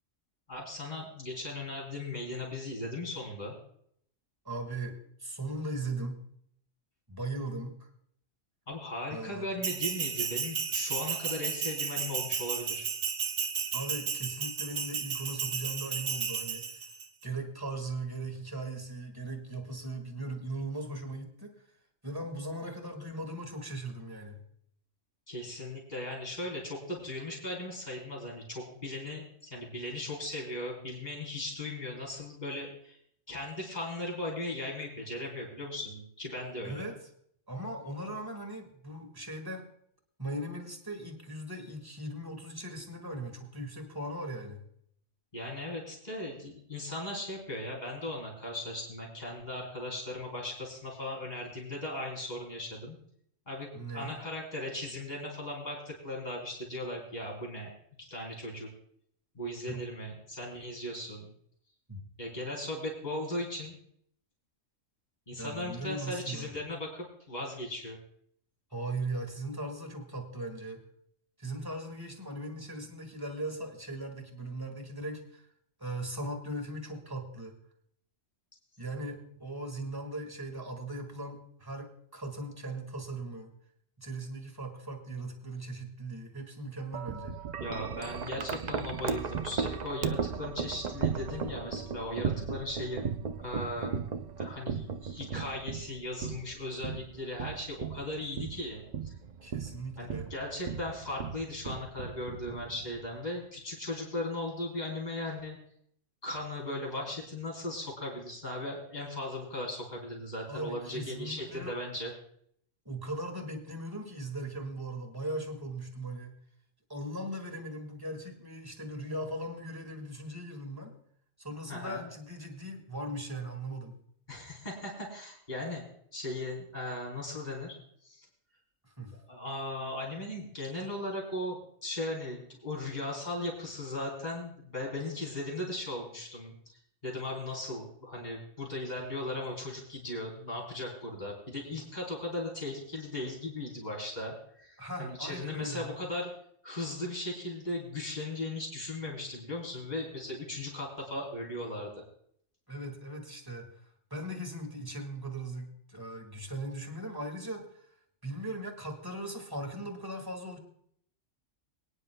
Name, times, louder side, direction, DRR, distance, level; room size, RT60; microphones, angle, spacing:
voice 1, 0.5-3.5 8.7-12.9 25.3-33.0 33.3-36.9 45.3-53.0 53.5-57.7 58.1-58.7 59.3-61.3 62.2-63.8 65.3-68.0 87.6-93.0 93.4-94.0 94.4-99.1 100.0-105.6 106.2-112.1 121.7-122.1 124.3-125.8 126.1-127.8 128.0-128.3 129.3-146.3 146.6-152.0, left 1 dB, 35° left, -2 dB, 3.7 m, -38 dB
voice 2, 4.5-6.2 7.1-7.9 9.1-9.5 13.7-16.7 17.2-21.6 22.0-24.4 36.6-37.0 37.5-39.6 40.2-44.6 53.7-54.2 59.7-59.8 61.9-62.1 65.4-66.5 68.7-70.8 71.4-75.4 75.8-77.6 78.8-83.5 84.0-87.4 99.4-100.3 110.5-111.8 112.9-116.3 116.9-120.9 121.4-124.0 129.0-129.2 141.7-141.8 144.8-145.9 152.7-153.7 154.1-157.6 158.2-160.6, right 1 dB, 15° right, 3 dB, 1.8 m, -39 dB
Bell, 9.6-17.1, right 7 dB, 65° right, 1.1 m, -33 dB
Wind chime, 86.9-103.1, right 6 dB, 50° right, 0.5 m, -36 dB
23.5 x 9.8 x 2.2 m, 0.66 s
omnidirectional pair, 1.3 m